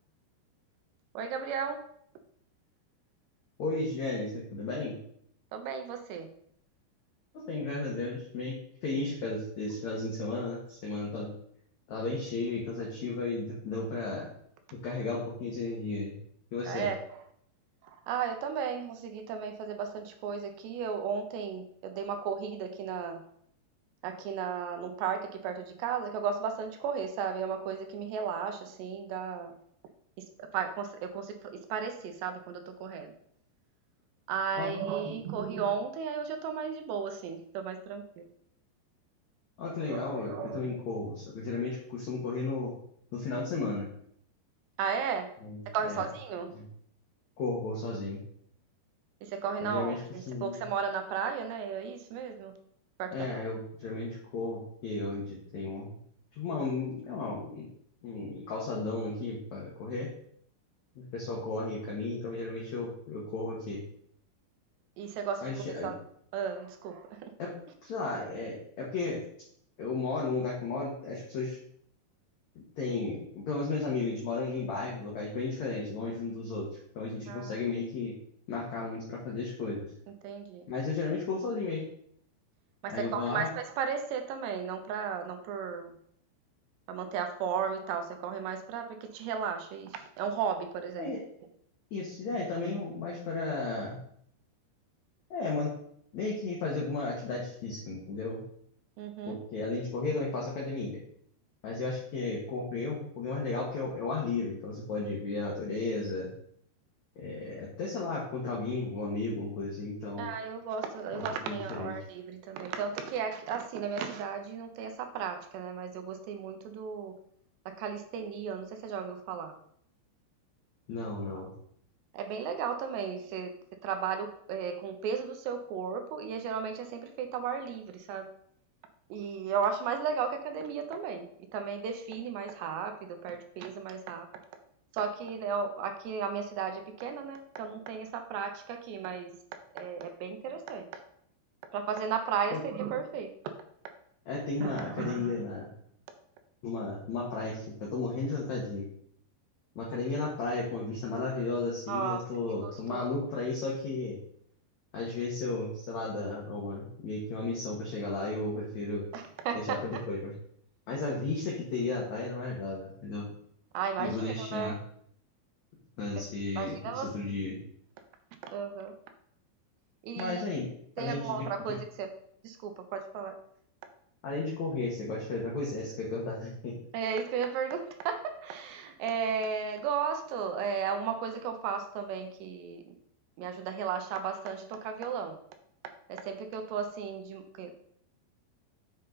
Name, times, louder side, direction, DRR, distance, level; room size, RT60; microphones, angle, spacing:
voice 1, 1.1-1.8 5.5-6.3 16.6-17.2 17.8-23.2 24.0-29.6 30.2-33.1 34.3-38.2 39.9-40.8 44.8-45.3 45.7-46.5 49.2-52.5 53.0-53.5 65.0-66.0 66.3-67.3 77.3-77.6 80.2-80.7 82.8-86.0 86.9-91.1 99.0-99.4 110.2-117.2 117.7-119.5 121.3-121.5 122.1-123.6 123.8-128.3 129.1-134.3 134.9-139.4 139.8-140.9 141.7-143.3 144.6-145.4 151.9-152.3 152.6-153.1 159.1-160.0 163.7-164.7 166.6-167.1 168.4-168.9 170.0-170.4 171.0-172.1 172.4-173.4 176.9-182.9 183.4-185.4 186.1-187.8, right 7 dB, 80° right, 6 dB, 2.7 m, -35 dB
voice 2, 3.6-4.9 7.5-8.5 8.8-11.3 11.9-14.3 14.8-16.1 16.5-16.9 34.5-34.7 35.0-35.1 39.6-42.7 43.1-43.9 45.4-45.6 45.8-46.1 46.5-46.6 47.4-48.2 49.6-50.0 50.3-50.6 53.1-55.9 56.4-57.7 58.0-60.1 60.9-63.8 65.4-65.9 67.4-67.5 67.8-69.2 69.8-71.6 72.8-76.7 76.9-78.1 78.5-79.9 80.7-81.8 82.9-83.5 91.0-91.2 91.9-94.0 95.3-95.7 96.1-98.4 99.2-101.0 101.6-106.3 107.1-110.3 111.1-111.9 120.9-121.5 142.5-142.6 144.3-145.7 146.6-148.8 149.7-154.2 154.9-159.0 159.7-160.3 160.9-163.4 164.0-164.8 166.0-167.6 170.2-170.7 171.0-171.4 174.2-176.7, left 3 dB, 75° left, -4 dB, 1.6 m, -34 dB
7.6 x 5.3 x 3.9 m, 0.66 s
omnidirectional pair, 5.2 m